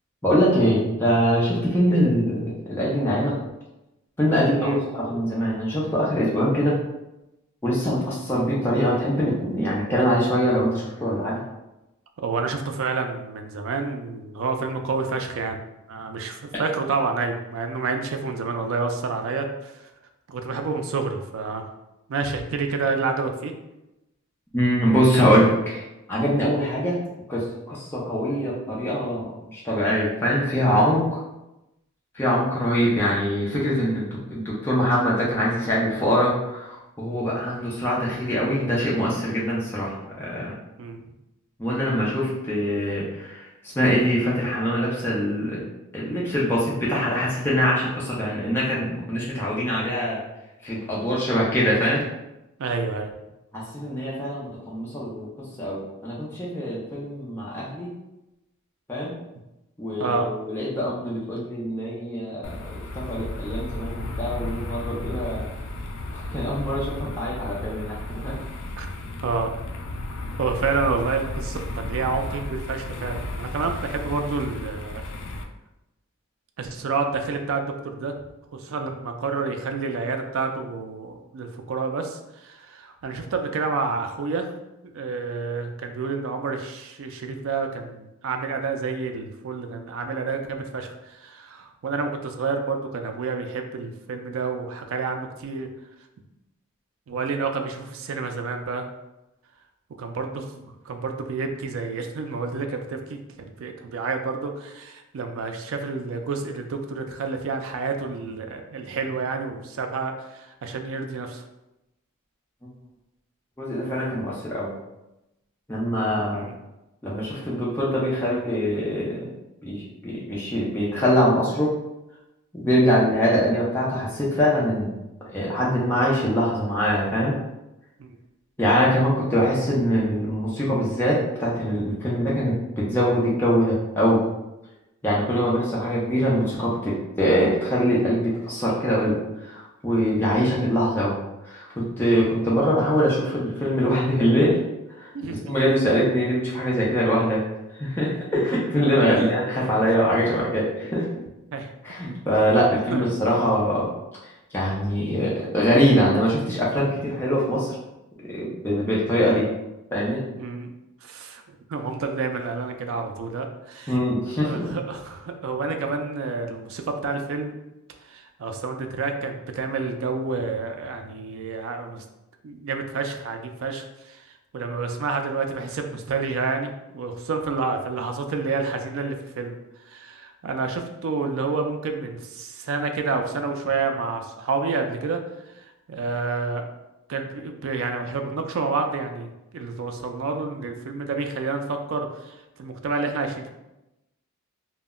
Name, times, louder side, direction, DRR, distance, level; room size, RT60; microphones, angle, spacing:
voice 1, 0.2-3.3 4.2-6.8 7.6-11.4 24.5-25.8 26.1-26.9 27.3-31.2 32.1-40.5 41.6-43.5 43.8-45.6 45.9-50.2 50.6-52.0 53.5-55.3 55.6-57.9 58.9-59.1 59.8-65.5 66.1-68.4 113.6-114.7 115.7-116.5 117.0-119.3 119.6-121.7 122.5-125.0 125.3-127.4 128.6-134.2 135.0-141.2 141.4-144.6 145.0-147.4 147.7-151.1 151.8-153.9 154.2-157.8 158.3-159.5 159.9-160.2 163.9-164.6, equal, 10° left, -7 dB, 0.5 m, -23 dB
voice 2, 12.2-15.6 15.9-19.9 20.3-21.7 22.1-23.5 32.8-32.9 40.8-41.0 52.6-53.2 60.0-60.3 68.8-68.9 69.2-69.5 70.4-75.0 76.6-78.1 78.5-84.5 84.9-95.7 97.1-98.9 100.0-111.4 116.3-116.6 128.0-128.2 145.1-145.5 149.1-149.3 149.9-150.0 151.5-151.7 152.1-152.2 152.5-152.6 152.9-153.1 160.4-160.7 161.0-161.4 161.7-164.0 164.4-167.6 168.0-172.0 172.4-179.6 179.9-185.2 185.5-186.6 187.1-193.5, right 4 dB, 65° right, 5 dB, 0.3 m, -29 dB
sound 1, 62.4-75.4, left 1 dB, 85° left, 0.3 m, -33 dB
2.1 x 2.1 x 3.6 m, 0.93 s
head